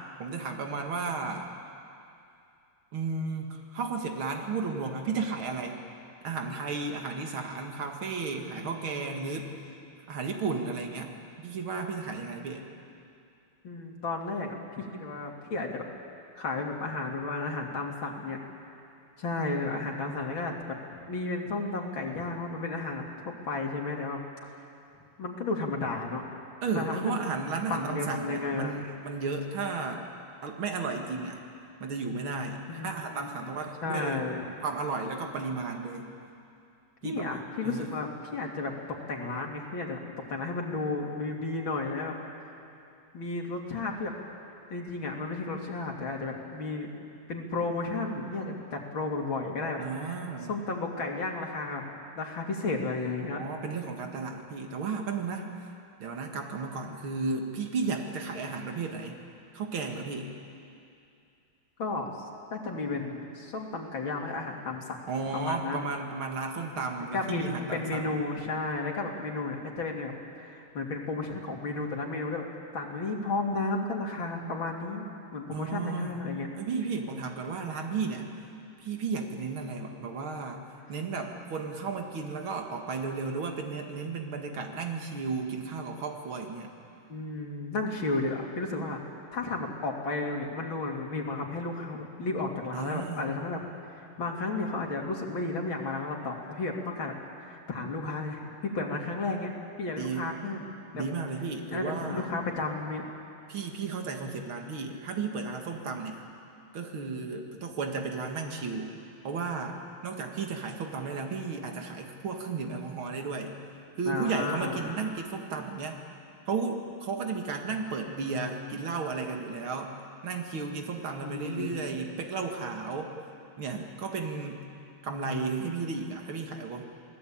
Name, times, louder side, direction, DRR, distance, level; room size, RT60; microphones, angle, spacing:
voice 1, 0.2-1.5 2.9-5.8 6.2-9.5 10.1-11.1 11.4-12.7 26.6-30.0 30.4-31.4 31.8-34.2 34.6-36.1 37.0-37.3 37.6-38.0 49.8-50.5 53.2-55.5 56.0-59.2 59.5-60.3 65.1-68.2 75.5-76.2 76.5-78.3 78.8-80.6 80.9-86.7 92.7-93.3 100.0-100.3 100.9-102.3 103.5-106.3 106.7-109.0 109.2-113.5 114.0-116.0 116.5-120.0 120.2-123.1 123.6-124.7 125.0-126.8, right 4 dB, 80° right, 3 dB, 2.8 m, -34 dB
voice 2, 8.3-9.4 13.6-15.9 16.4-18.4 19.2-20.6 21.1-24.6 25.2-26.2 26.8-27.2 27.7-28.8 32.7-33.5 33.8-34.4 37.0-42.2 43.1-44.1 44.7-46.9 47.3-50.1 50.4-51.8 52.2-53.4 61.8-65.0 65.3-65.8 67.1-67.5 67.7-70.1 70.4-72.4 72.7-75.1 75.3-76.5 87.1-89.0 89.3-93.6 94.0-98.5 98.7-99.5 99.8-100.7 100.9-101.0 101.7-103.0 114.1-114.9 121.2-122.1 125.1-125.5, left 3 dB, 70° left, 0 dB, 3.5 m, -33 dB
28.5 x 19.5 x 8.8 m, 2.6 s
omnidirectional pair, 2.2 m